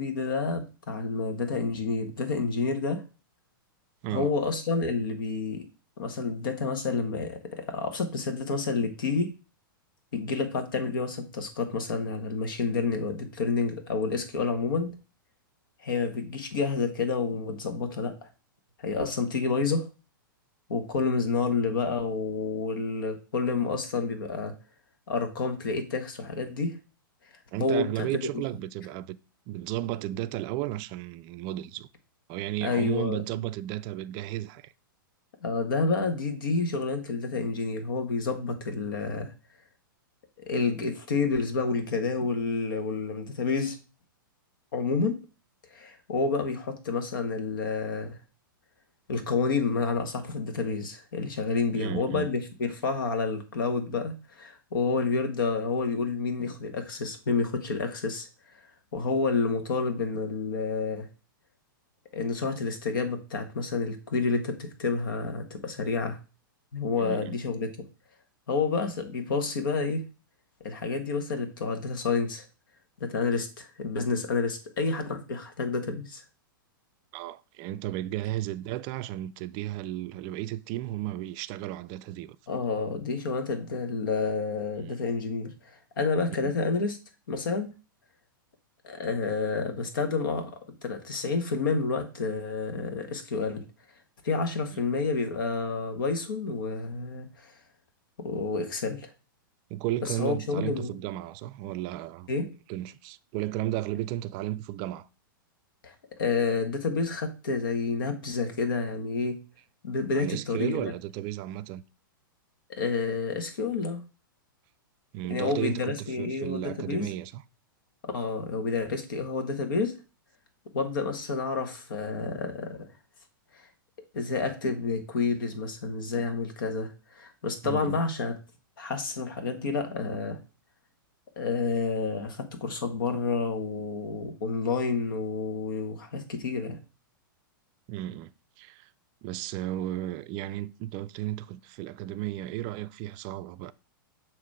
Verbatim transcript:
ده ده بتاع الداتا انجينير. الداتا انجينير ده امم. هو اصلا اللي بي مثلا الداتا، مثلا لما ابسط مثال الداتا مثلا اللي بتيجي بتجيلك بعد تعمل بيها مثلا تاسكات مثلا على الماشين ليرنينج او الديب ليرنينج او الاس كيو ال عموما، هي ما بتجيش جاهزه كده ومتظبطه، لا، هي اصلا تيجي بايظه، وكولومز نال بقى، والكولوم اصلا بيبقى ارقام تلاقيه تكست وحاجات دي. انت هو بتاع اغلبيه الداتا شغلك انجينير. بتبقى بت... بتظبط الداتا الاول عشان المودلز، او يعني عموما ايوه. بتظبط الداتا بتجهزها يعني. آه، ده بقى دي دي شغلانه الداتا انجينير، هو بيظبط التيبلز بقى والجداول والداتابيز عموما. وهو بقى بيحط مثلا ال- القوانين معنى أصح في الداتابيز اللي شغالين بيها، هو بقى امم. اللي بيرفعها على الكلاود بقى، وهو اللي بيرضى، هو اللي بيقول مين ياخد الأكسس مين مياخدش الأكسس، وهو اللي مطالب إن ال إن سرعة الاستجابة بتاعت مثلا الكويري اللي أنت بتكتبها تبقى سريعة. هو دي شغلته. هو بقى س- بيباصي بقى ايه الحاجات دي مثلا اللي بتوع الداتا ساينس، داتا اناليست، البيزنس اناليست، اي حد بيحتاج داتابيز. اه، يعني انت بتجهز الداتا عشان تديها ل- لبقيه التيم، هما بيشتغلوا على الداتا دي بقى. اه، دي شغلانه الداتا انجينير. انا بقى مم. كداتا اناليست مثلا آه بستخدم آه، تسعين في المية من الوقت اس كيو ال، في عشرة في المية بيبقى بايثون و واكسل. وكل بس الكلام ده هو انت اتعلمته في شغل الجامعه صح ولا ايه. internships؟ كل الكلام ده اغلبيته انت اتعلمته في الجامعه. الداتابيز خدت زي نبذة كده، يعني ايه ب- عن بداية اس كيو ال الطريق ولا يعني. داتابيز عامه؟ اس كيو ال اه. مم، يعني ده هو قصدي انت كنت بيدرس لي في في ايه هو الاكاديميه الداتابيز. صح؟ اه، هو بيدرس لي ايه هو الداتابيز، وابدا مثلا اعرف آه ازاي اكتب كويريز، مثلا ازاي اعمل كذا. بس طبعا بقى مم. عشان اتحسن الحاجات دي، لا آه آه خدت كورسات بره واونلاين و- وحاجات كتير يعني. مم. بس آه، يعني انت قلت لي انت كنت في الاكاديميه، ايه رايك فيها؟ صعبه بقى؟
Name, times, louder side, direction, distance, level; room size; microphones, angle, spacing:
voice 1, 0.0-3.0 4.1-5.7 6.0-9.3 10.1-15.0 15.8-18.3 18.8-19.9 20.7-24.5 25.1-26.8 27.6-28.1 32.6-33.2 35.4-39.3 40.5-43.8 44.7-45.2 45.7-48.2 49.1-58.3 58.9-61.1 62.1-66.2 66.7-67.7 68.5-70.0 70.6-72.4 73.0-76.2 82.5-87.0 87.3-87.7 88.8-90.5 90.8-93.6 94.2-97.5 98.2-99.1 100.0-100.9 102.3-102.5 105.8-109.4 109.8-110.9 112.7-114.0 115.3-117.1 118.0-120.0 120.7-122.9 124.1-128.4 128.8-130.4 131.4-136.8, left 4 dB, 70° left, 1.5 m, -29 dB
voice 2, 27.5-29.2 29.5-31.9 32.3-34.7 51.7-52.3 67.0-67.4 77.1-82.4 84.8-85.0 86.4-86.5 99.7-102.3 102.7-105.1 110.1-111.8 115.1-117.4 127.6-128.0 137.9-138.3 138.6-138.9 139.2-143.7, right 14 dB, 35° right, 0.3 m, -34 dB
7.3 x 3.0 x 4.8 m
hypercardioid pair, 115°, 12 cm